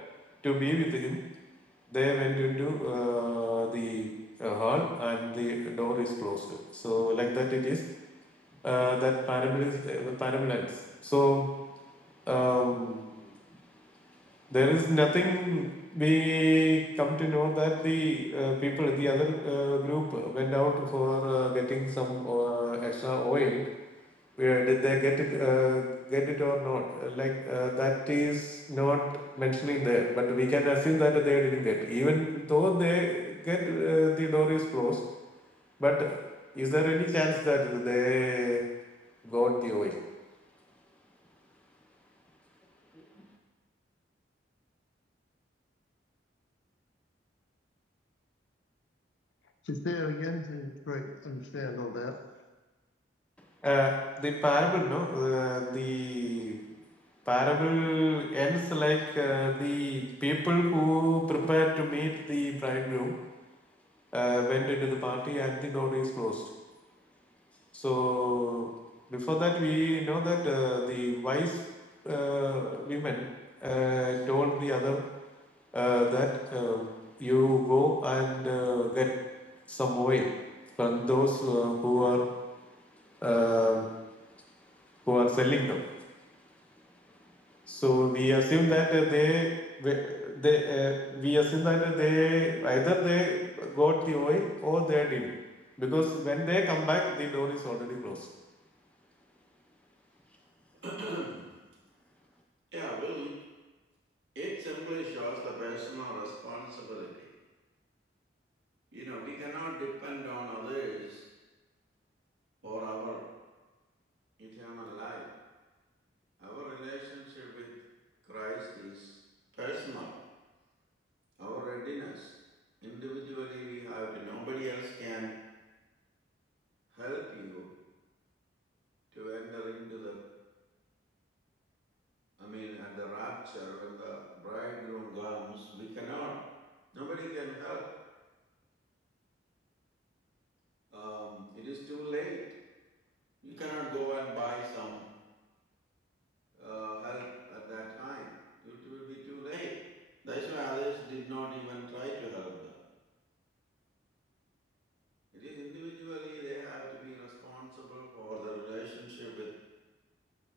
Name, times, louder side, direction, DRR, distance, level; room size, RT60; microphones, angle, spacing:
voice 1, 0.4-1.2 1.9-7.8 8.6-11.5 12.3-13.3 14.5-23.6 24.4-29.0 29.4-35.0 35.8-36.2 36.5-38.6 39.2-40.0 53.6-56.6 57.3-63.1 64.1-66.4 67.7-68.7 69.1-71.6 72.0-73.3 73.6-75.0 75.7-76.9 77.2-79.1 79.7-80.3 80.8-82.3 83.2-83.9 85.1-85.8 87.7-89.5 89.8-95.3 95.8-98.3, left 1 dB, 5° left, -1 dB, 0.6 m, -28 dB
voice 2, 49.6-52.1, left 2 dB, 85° left, 6 dB, 0.6 m, -35 dB
voice 3, 100.8-101.5 102.7-103.4 104.4-107.3 108.9-111.3 112.6-113.2 114.4-115.3 116.4-117.7 118.2-119.2 119.5-120.1 121.4-122.3 122.8-125.4 126.9-127.7 129.1-130.2 132.4-136.4 136.9-137.8 140.9-142.5 143.4-145.1 146.6-148.3 148.6-149.7 150.2-152.8 155.3-159.5, right 1 dB, 70° right, -6 dB, 2.0 m, -40 dB
11.5 x 4.3 x 2.6 m, 1.2 s
head